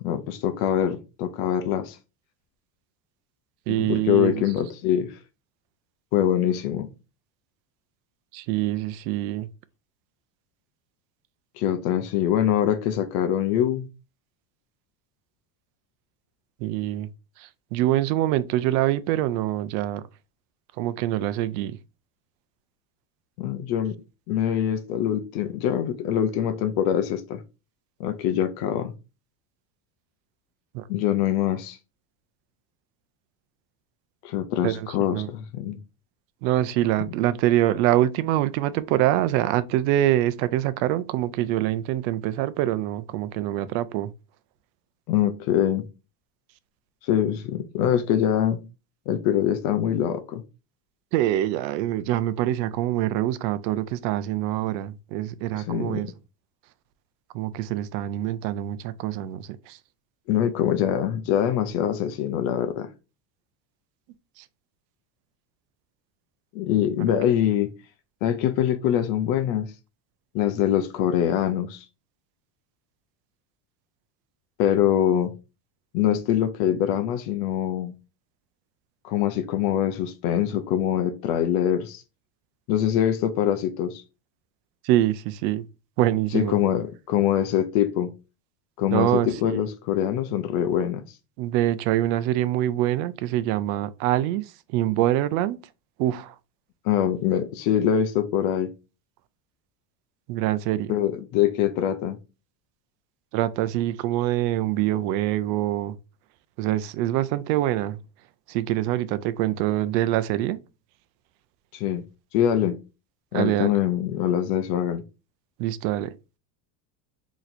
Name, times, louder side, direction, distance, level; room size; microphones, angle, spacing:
voice 1, 0.0-2.0 3.7-5.2 6.1-6.9 11.6-13.9 23.4-24.0 24.3-27.4 28.0-28.9 30.9-31.8 34.2-35.8 45.1-45.8 47.1-48.6 49.1-50.4 55.5-56.0 60.3-62.9 66.5-67.7 68.2-69.7 70.3-71.8 74.6-75.3 75.9-78.0 79.0-82.0 82.7-84.0 86.3-88.1 88.8-91.0 96.8-98.7 100.9-102.2 111.7-112.0 112.3-112.8 113.3-115.0, left 10 dB, 50° left, 0.5 m, -24 dB
voice 2, 3.7-4.4 8.3-9.5 16.6-17.1 17.7-20.0 20.8-21.8 30.7-30.8 34.6-35.3 36.4-44.1 51.1-56.1 57.3-59.8 84.8-85.6 86.0-86.6 88.9-89.6 91.4-94.5 94.7-95.6 96.0-96.3 100.3-100.9 103.3-105.9 106.6-108.0 108.5-110.6 113.3-113.7 115.6-116.1, right 14 dB, 85° right, 0.6 m, -25 dB
4.1 x 3.0 x 2.5 m
cardioid pair, 165°, 50 cm